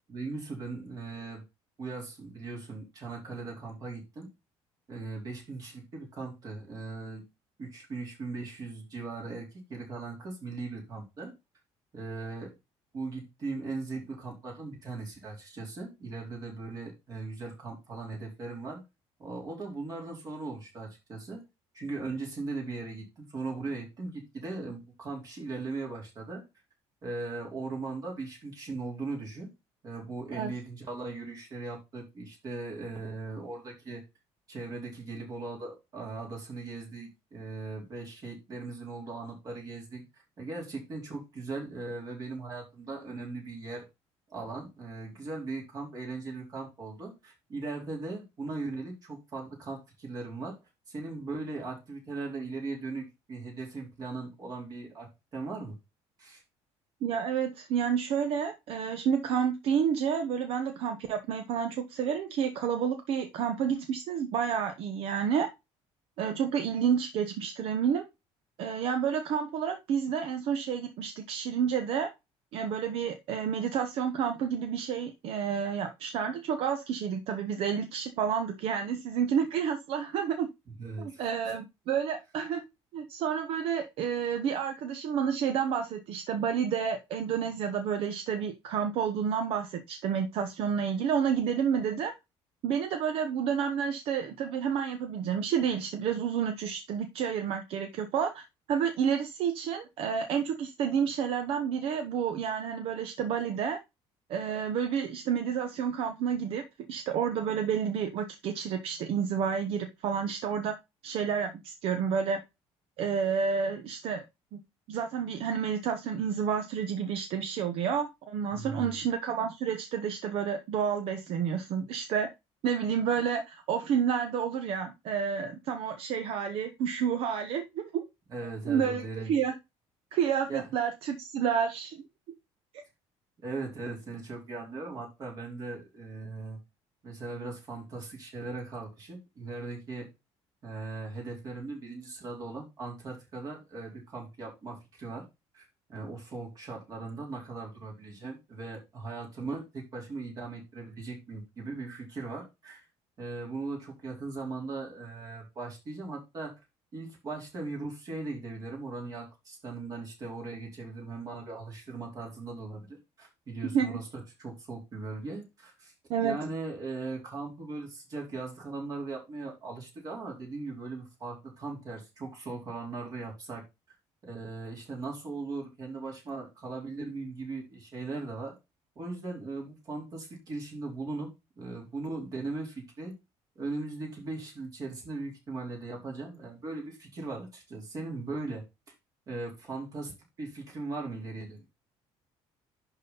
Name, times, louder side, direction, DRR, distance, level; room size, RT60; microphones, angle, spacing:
voice 1, 0.1-1.4 1.8-4.3 4.9-7.2 7.6-11.3 11.9-12.5 12.9-18.8 19.2-21.4 21.7-26.4 27.0-29.5 29.8-34.0 34.5-43.8 44.3-50.6 50.9-55.8 56.2-56.4 80.8-81.6 118.5-118.9 128.3-129.4 130.5-130.6 133.4-136.6 137.0-140.1 140.6-145.2 145.5-152.9 153.2-156.5 156.9-165.9 166.2-173.6 174.2-178.5 179.0-181.3 181.6-183.1 183.6-188.6 189.3-190.1 190.4-191.6, right 3 dB, 35° right, -1 dB, 4.0 m, -39 dB
voice 2, 57.0-65.5 66.2-68.0 68.6-72.1 72.5-80.5 81.0-82.6 82.9-92.1 92.6-103.8 104.3-106.6 106.9-110.7 111.0-112.4 113.0-114.2 114.5-114.6 114.9-122.3 122.6-128.0 128.7-129.5 130.1-132.0 163.7-164.0 166.1-166.4, right 7 dB, 60° right, 7 dB, 1.0 m, -30 dB
11.0 x 4.1 x 4.0 m, 0.24 s
cardioid pair, 180°, 11 cm